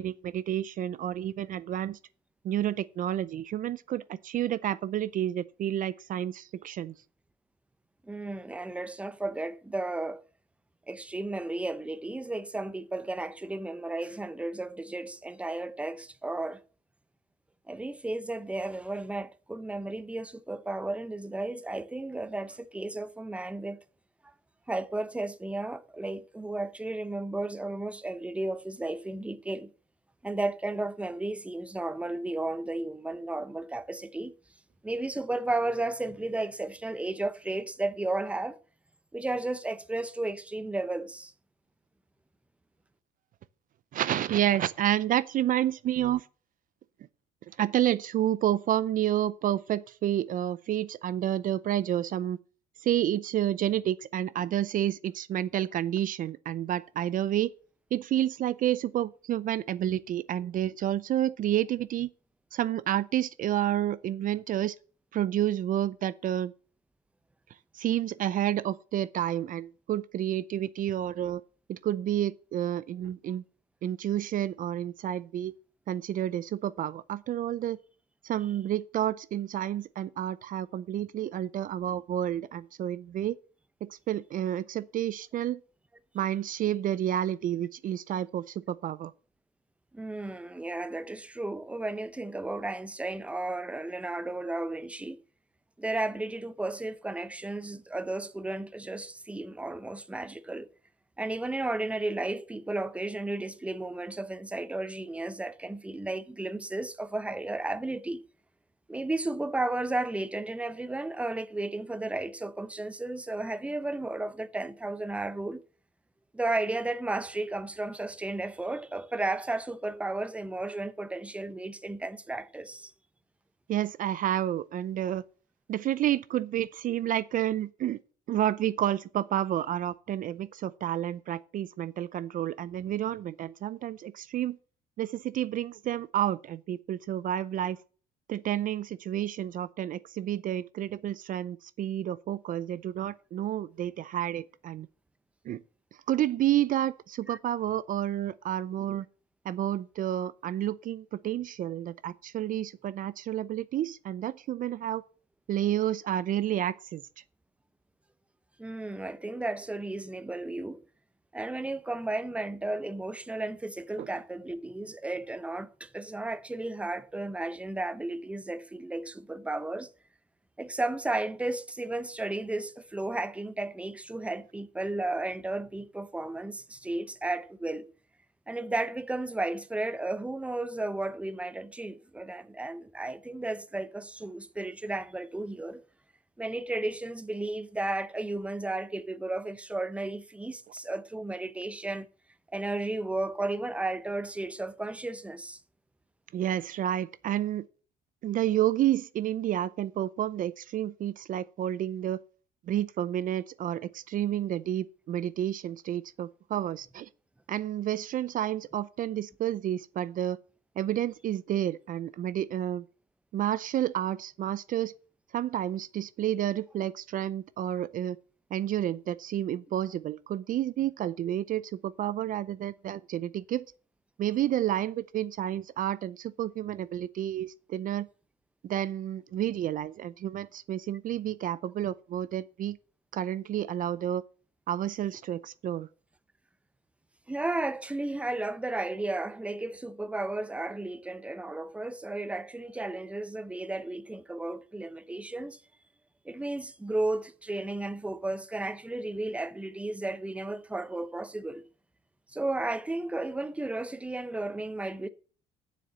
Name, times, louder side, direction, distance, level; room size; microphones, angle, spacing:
voice 1, 0.0-2.0 2.4-6.9 43.9-46.3 47.6-52.4 52.8-57.5 57.9-62.1 62.5-64.7 65.1-66.5 67.7-71.4 71.7-73.4 73.8-75.5 75.9-77.8 78.2-83.4 83.8-85.6 86.1-89.1 123.7-125.2 125.7-128.0 128.3-134.6 135.0-137.8 138.3-144.9 145.5-145.6 146.1-149.1 149.5-155.0 155.5-157.0 164.0-164.1 196.3-197.6 198.2-202.2 202.7-207.1 207.5-210.4 210.8-212.8 213.3-214.9 215.3-218.2 218.5-223.6 224.2-228.1 228.6-232.8 233.1-234.2 234.7-235.9, right 12 dB, 55° right, 0.5 m, -30 dB
voice 2, 8.0-10.2 10.9-16.6 17.7-23.8 24.7-29.7 30.2-34.3 34.8-38.6 39.1-41.3 89.9-95.2 95.8-100.7 101.2-108.2 108.9-115.6 116.3-122.9 147.3-147.4 158.6-160.8 161.3-169.9 170.6-177.8 178.5-185.8 186.4-192.1 192.5-195.6 237.3-245.6 246.2-251.6 252.3-255.1, right 2 dB, 5° right, 0.7 m, -33 dB
7.5 x 6.7 x 7.5 m
cardioid pair, 110°, 17 cm